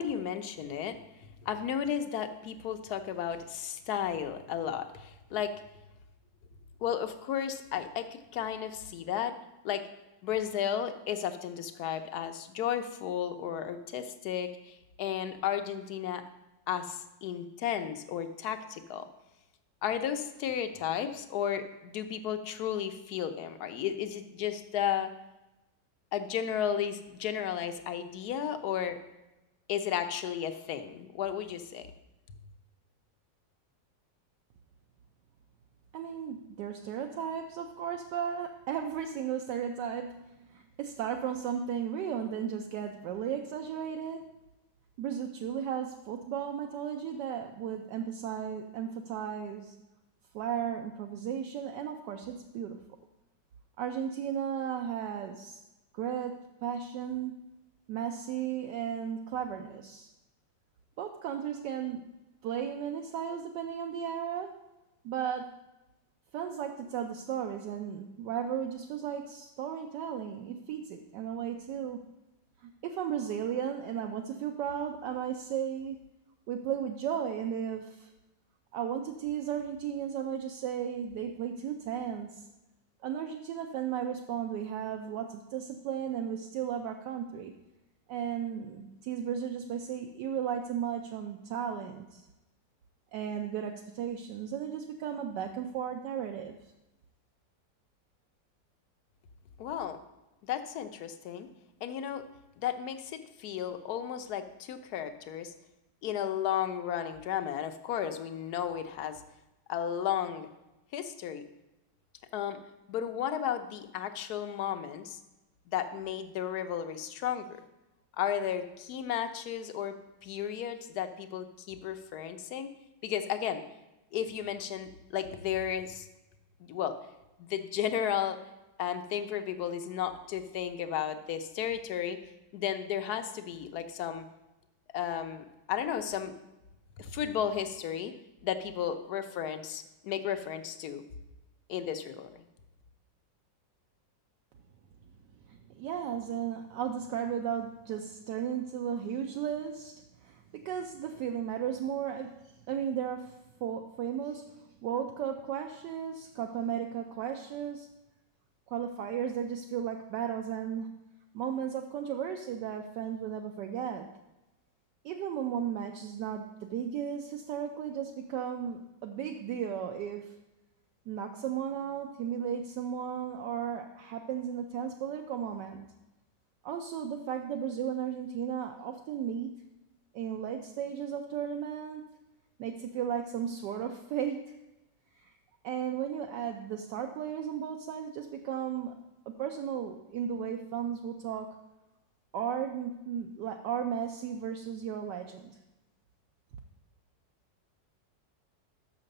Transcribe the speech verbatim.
you mention it, I've noticed that people talk about style a lot. Like, well, of course, I, I could kind of see that. Like, Brazil is often described as joyful or artistic, and Argentina as intense or tactical. Are those stereotypes, or do people truly feel them? Or i- is it just a, a generalized, generalized idea, or is it actually a thing? What would you say? I mean, there are stereotypes, of course, but every single stereotype it starts from something real and then just gets really exaggerated. Brazil truly has football mythology that would emphasize emphasize flair, improvisation, and of course, it's beautiful. Argentina has grit, passion, messy, and cleverness. Both countries can play in many styles depending on the era, but fans like to tell the stories, and rivalry just feels like storytelling. It feeds it in a way too. If I'm Brazilian and I want to feel proud, I might say we play with joy, and if I want to tease Argentinians, I might just say they play too tense. An Argentina fan might respond, we have lots of discipline and we still love our country. And tease Brazil just by saying you rely too much on talent and good expectations, and it just become a back and forth narrative. Well, that's interesting. And you know, that makes it feel almost like two characters in a long running drama. And of course, we know it has a long history. Um, but what about the actual moments that made the rivalry stronger? Are there key matches or periods that people keep referencing? Because again, if you mention, like, there is, well, the general um, thing for people is not to think about this territory, then there has to be like some, um, I don't know, some football history that people reference, make reference to in this rivalry. Yes, and I'll describe it without just turning into a huge list because the feeling matters more. I, I mean, there are four famous World Cup clashes, Copa America clashes, qualifiers that just feel like battles and moments of controversy that fans will never forget. Even when one match is not the biggest, historically just become a big deal if knocks someone out, humiliates someone, or happens in a tense political moment. Also, the fact that Brazil and Argentina often meet in late stages of tournament makes it feel like some sort of fate. And when you add the star players on both sides, it just become a personal in the way fans will talk are are Messi versus your legend.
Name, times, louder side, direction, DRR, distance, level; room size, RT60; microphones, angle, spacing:
voice 1, 0.0-5.5 6.8-9.4 9.6-9.9 10.2-16.2 16.7-19.1 19.8-25.1 26.1-29.0 29.7-31.9 99.6-100.0 100.4-101.5 101.8-102.2 102.6-105.5 106.0-109.2 109.7-110.5 110.9-111.4 112.3-112.6 112.9-115.2 115.7-117.6 118.2-120.0 120.2-122.7 123.0-123.6 124.1-126.1 126.6-127.0 127.4-128.4 128.8-132.2 132.5-134.2 134.9-136.3 137.0-138.1 138.4-141.0 141.7-142.3, left 9 dB, 70° left, 8 dB, 1.1 m, -34 dB
voice 2, 35.9-44.3 45.0-49.8 50.3-52.9 53.8-55.6 55.9-57.5 57.9-60.1 61.0-62.0 62.4-64.6 65.0-65.6 66.3-72.0 72.6-76.0 76.5-78.1 78.7-82.5 83.0-87.5 88.1-92.3 93.1-96.6 145.5-157.9 158.7-160.9 161.3-164.1 165.0-170.4 171.1-175.9 176.6-179.7 180.1-182.1 182.6-184.5 185.2-185.3 185.6-191.6 192.3-195.5, right 8 dB, 75° right, 3 dB, 1.2 m, -35 dB
6.1 x 5.7 x 6.6 m, 0.98 s
omnidirectional pair, 1.9 m